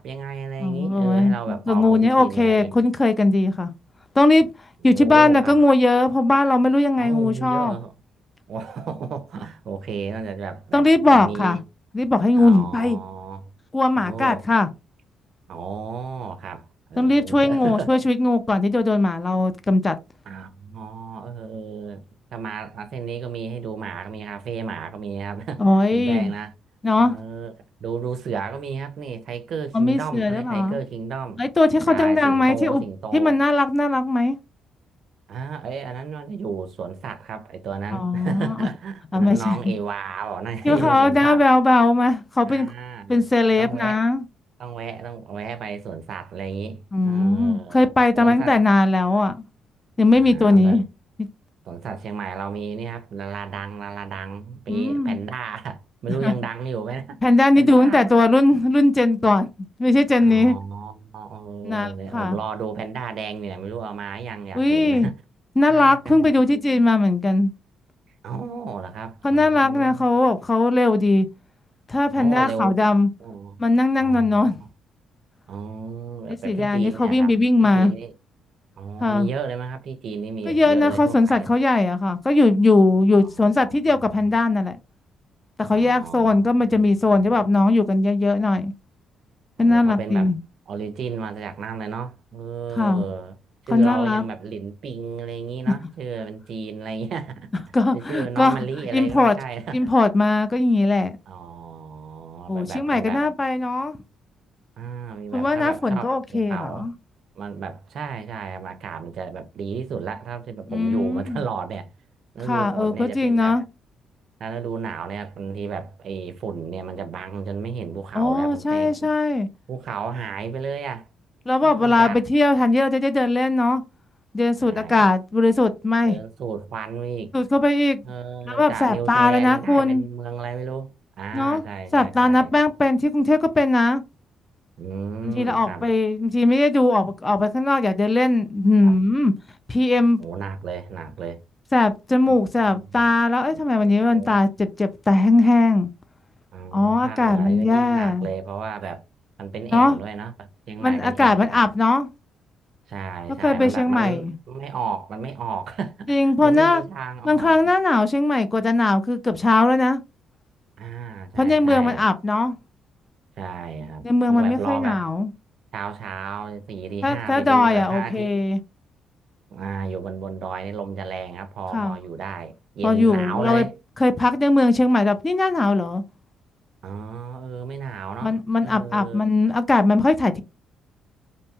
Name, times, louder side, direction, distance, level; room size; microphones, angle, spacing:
voice 1, 0.0-2.7 4.9-5.6 7.0-7.9 8.5-11.6 12.4-13.5 14.0-14.4 15.5-16.6 16.9-17.9 20.3-22.0 22.3-26.5 27.0-27.5 27.8-31.4 31.9-33.4 35.3-41.4 42.5-44.0 44.6-47.9 48.1-48.6 50.1-50.8 51.6-57.2 57.5-58.1 60.2-65.2 65.7-66.8 68.2-70.0 72.2-72.8 73.2-73.6 74.0-74.7 75.5-77.3 77.6-78.1 78.8-81.5 83.2-84.0 85.7-87.4 89.6-90.3 90.7-93.4 93.6-99.8 101.3-103.3 104.8-106.9 107.4-111.9 112.3-113.6 114.4-119.1 119.7-121.1 121.6-122.2 124.6-125.1 126.0-127.3 128.0-132.5 134.8-135.8 138.8-139.0 140.2-141.4 142.6-142.9 143.5-144.3 146.5-149.0 149.4-151.6 152.9-157.5 160.8-162.0 163.4-165.1 165.7-168.3 169.5-173.7 176.8-178.4 178.6-179.2, right 6 dB, 65° right, 0.4 m, -33 dB
voice 2, 0.6-3.7 4.2-4.5 4.8-7.8 10.7-11.6 11.9-13.0 13.7-14.7 17.0-20.0 25.6-26.3 26.8-27.2 29.7-30.8 31.4-32.8 33.1-34.4 37.9-38.7 39.1-39.7 40.6-42.7 43.1-44.2 46.9-49.3 50.0-50.8 54.7-55.2 56.2-56.3 57.2-59.5 59.8-60.6 61.6-62.4 64.5-65.1 65.6-67.5 69.2-71.3 71.9-73.1 73.6-74.6 76.4-77.9 79.0-79.3 80.5-84.8 85.6-88.7 89.6-90.4 92.8-93.0 93.7-94.2 95.7-95.8 97.7-98.6 98.9-99.3 99.7-101.1 102.5-104.0 105.3-106.9 110.7-111.4 112.5-113.6 118.2-119.5 121.5-123.8 124.3-126.2 127.3-128.0 128.5-130.1 131.3-131.6 131.9-134.0 135.2-139.3 139.7-140.2 141.7-145.9 146.7-148.3 149.7-150.0 150.8-152.1 153.4-154.3 156.1-156.8 157.2-160.0 161.4-162.6 164.0-165.3 167.0-168.6 171.7-172.0 172.8-173.7 174.0-176.0 178.2-180.4, left 2 dB, 25° left, 0.3 m, -19 dB
2.6 x 2.2 x 2.8 m
cardioid pair, 90°, 0 cm